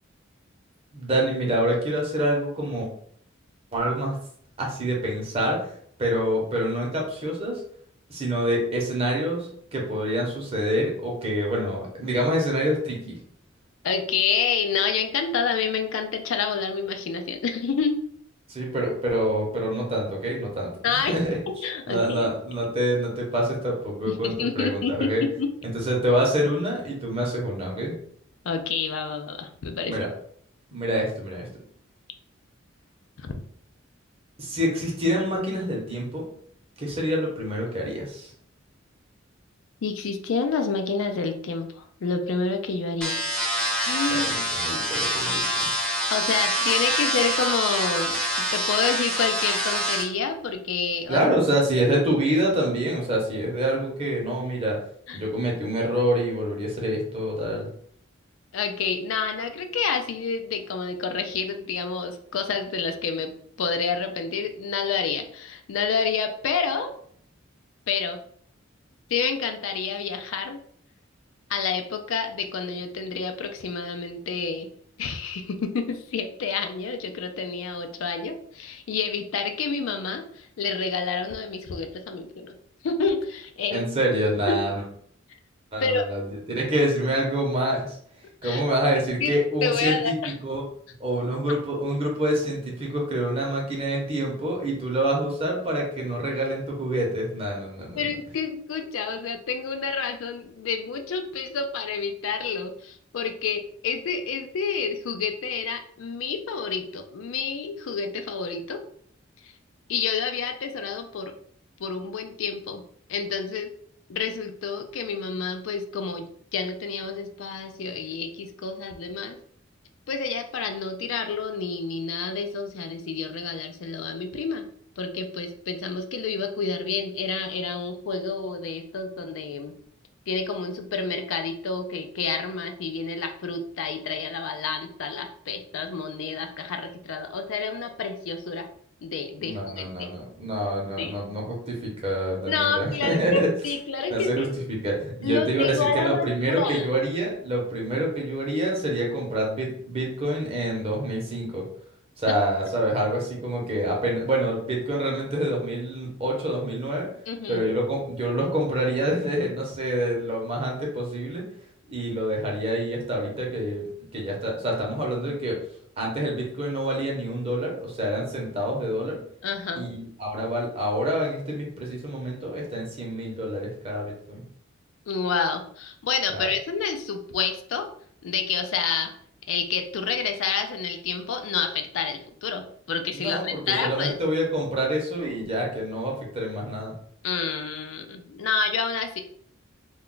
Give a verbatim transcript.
Dani, mira, ahora quiero hacer algo como, como algo más así de pensar, pero, pero no en capciosas, sino de escenarios que podrían suceder o que, bueno, digamos escenarios tiki. Ok, no, yo encantada, a mí me encanta echar a volar mi imaginación. Sí, pero, pero, pero no tanto, ¿ok? No tanto. Ay, No, ok. no, no te, no te pases tampoco con tus preguntas, ¿ok? Entonces te voy a hacer una y tú me haces una, ¿ok? Ok, va, va, va, va, me parece. Mira, mira esto, mira esto. Si existieran máquinas del tiempo, ¿qué sería lo primero que harías? Si existieran las máquinas del tiempo, lo primero que yo haría. Mm, Eso, muy bien, muy bien. O sea, tiene que ser como, te puedo decir cualquier tontería porque, o sea, Claro, o sea, si es de tu vida también, o sea, si es de algo que, no, mira, yo cometí un error y volvería a hacer esto, tal. ok, no, no creo que así de, de como de corregir, digamos, cosas de las que me podría arrepentir, no lo haría. No lo haría, pero, pero, sí me encantaría viajar a la época de cuando yo tendría aproximadamente siete años, yo creo tenía ocho años, y evitar que mi mamá le regalara uno de mis juguetes a mi primo. En Eh, serio, nada, no, pero no, no, tienes que decirme algo más. ¿Cómo me vas a decir sí, que te un voy a dar. científico o unos grupo, un grupo de científicos creó una máquina de tiempo y tú la vas a usar para que no regalen tus juguetes? No, no, no, no, Pero no. es que escucha, o sea, tengo una razón de mucho peso para evitarlo, porque ese, ese juguete era mi favorito, mi juguete favorito. Y yo lo había atesorado por, por un buen tiempo. Entonces resultó que mi mamá, pues como ya no teníamos espacio y X cosas demás, pues ella para no tirarlo ni, ni nada de eso, o sea, decidió regalárselo a mi prima. Porque pues pensamos que lo iba a cuidar bien. Era, era un juego de estos donde tiene como un supermercadito que, que armas y viene la fruta y traía la balanza, las pesas, monedas, caja registrada. O sea, era una preciosura de, de No, no, no, juguete. no, no, no, Sí. no, no justifica, No, Daniela. claro que sí, claro No que se sí. justifica. Yo te Lo iba a tengo decir que lo primero que yo atesorado. haría, lo primero que yo haría sería comprar bit- Bitcoin en dos mil cinco. O sea, ¿sabes? Algo así como que apenas, bueno, Bitcoin realmente es de dos mil ocho, dos mil nueve, pero yo, Ujú. lo, com- yo los compraría desde, no sé, de lo más antes posible y lo dejaría ahí hasta ahorita que, que ya está. O sea, estamos hablando de que antes el Bitcoin no valía ni un dólar, o sea, eran centavos de dólar. Ajá. Y ahora, val- ahora en este mi- preciso momento está en cien mil dólares cada Bitcoin. Wow. Bueno, pero Claro. eso en el supuesto de que, o sea, el que tú regresaras en el tiempo no afectara el futuro. Porque si lo No, porque afectara, solamente pues, voy a comprar eso y ya, que no va a afectar en más nada. mm, no, yo aún así.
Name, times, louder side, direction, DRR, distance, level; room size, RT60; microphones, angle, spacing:
voice 1, 0.9-2.9 3.7-4.2 4.6-5.7 6.0-7.6 8.1-13.2 18.5-21.4 21.9-25.2 25.6-28.0 29.9-30.1 30.7-31.5 34.4-36.2 36.8-38.3 44.1-45.7 51.1-54.8 55.1-57.7 83.7-84.8 85.7-86.2 86.5-88.0 88.4-90.6 91.0-98.0 139.4-143.5 144.1-151.6 152.2-157.1 157.5-161.4 161.9-163.9 164.1-165.6 166.0-169.2 169.7-174.4 176.3-176.5 183.1-186.9, right 1 dB, 30° right, -1 dB, 0.8 m, -26 dB
voice 2, 13.8-18.0 20.8-21.1 21.5-22.3 24.1-25.5 28.4-30.0 33.2-33.3 39.8-43.2 43.7-44.5 46.1-51.2 55.1-55.2 58.5-63.3 63.6-66.9 67.9-68.2 69.1-70.6 71.5-74.7 75.0-82.5 82.8-83.8 84.5-84.6 85.8-86.0 88.4-88.6 89.2-89.3 89.6-90.3 98.0-108.8 109.4-109.5 109.9-111.3 111.8-112.8 113.1-113.7 114.1-119.4 120.1-124.7 125.0-129.7 130.3-138.7 139.0-140.1 141.0-141.1 142.5-144.5 145.2-146.9 157.3-157.7 169.4-169.9 175.1-177.9 178.2-179.1 179.5-184.2 187.2-189.2, left 5 dB, 80° left, 6 dB, 0.4 m, -28 dB
sound 1, 43.0-50.0, right 1 dB, 5° left, 0.5 m, -26 dB
2.3 x 2.1 x 3.7 m, 0.62 s
head